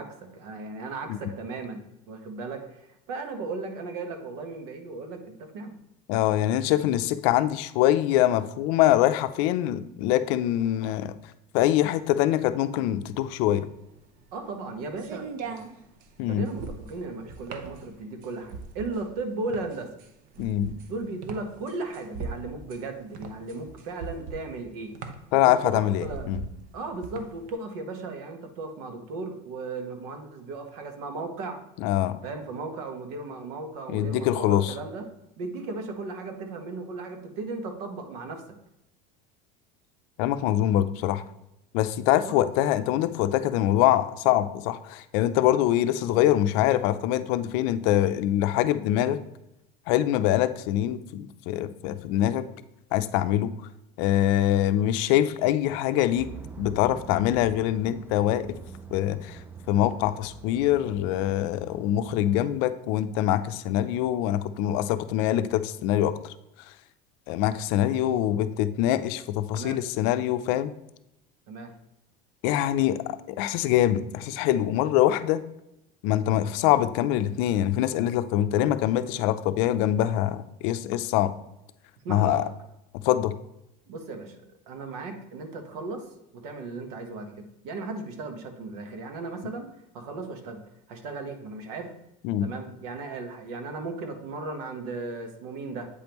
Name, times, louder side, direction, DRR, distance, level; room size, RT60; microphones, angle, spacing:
voice 1, 0.0-5.7 14.3-15.6 16.3-19.9 20.9-25.0 25.4-26.4 26.7-31.6 32.2-35.1 35.4-38.4 42.0-42.4 67.9-68.1 69.5-69.8 71.5-71.7 82.0-82.5 83.9-89.7 89.9-90.6 90.9-91.9 92.4-95.9, right 3 dB, 80° right, 6 dB, 1.2 m, -36 dB
voice 2, 6.1-11.1 11.5-13.7 16.2-16.5 20.4-20.8 25.3-26.4 31.8-32.2 33.9-34.7 40.2-41.2 41.7-49.2 49.9-52.5 52.9-53.5 54.0-56.3 56.6-58.5 58.9-59.4 59.7-66.3 67.3-70.7 72.4-75.4 76.0-81.3 82.1-82.4 83.0-83.3 92.2-92.5, left 12 dB, 70° left, 11 dB, 0.5 m, -24 dB
sound 1, 13.6-27.5, right 5 dB, 50° right, 0.8 m, -41 dB
sound 2, 56.2-62.5, right 5 dB, 10° right, 0.4 m, -45 dB
8.4 x 5.2 x 3.0 m, 0.85 s
cardioid pair, 145°, 19 cm